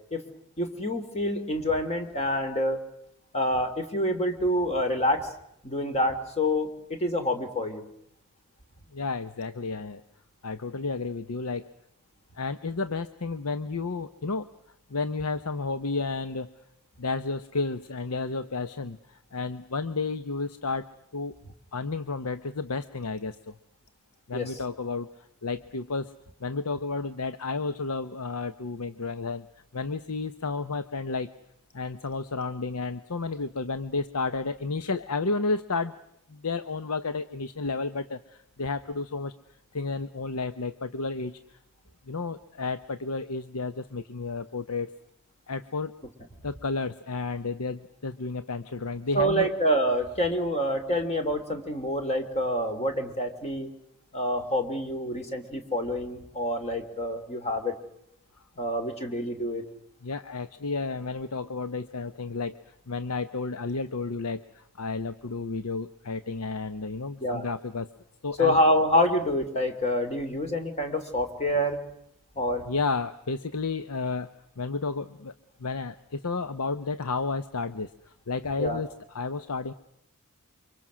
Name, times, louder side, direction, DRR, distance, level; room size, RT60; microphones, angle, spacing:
voice 1, 0.6-2.8 3.3-5.3 5.6-7.8 24.3-24.5 49.1-53.7 54.1-57.7 58.6-59.6 67.2-67.4 68.4-71.8 72.3-72.7 78.6-78.8, equal, 30° left, 7 dB, 3.0 m, -27 dB
voice 2, 8.9-10.0 10.4-11.7 12.3-14.5 14.9-16.5 17.0-21.4 21.7-23.5 24.3-25.1 25.4-26.1 26.4-29.5 29.7-31.3 31.7-35.9 36.3-39.3 39.7-41.6 42.1-44.9 45.5-45.9 46.4-49.5 60.0-62.5 62.9-67.9 68.2-68.6 72.6-74.3 74.6-75.3 75.6-78.9 79.1-79.7, left 3 dB, 80° left, 11 dB, 0.9 m, -32 dB
29.0 x 25.0 x 6.3 m, 0.76 s
head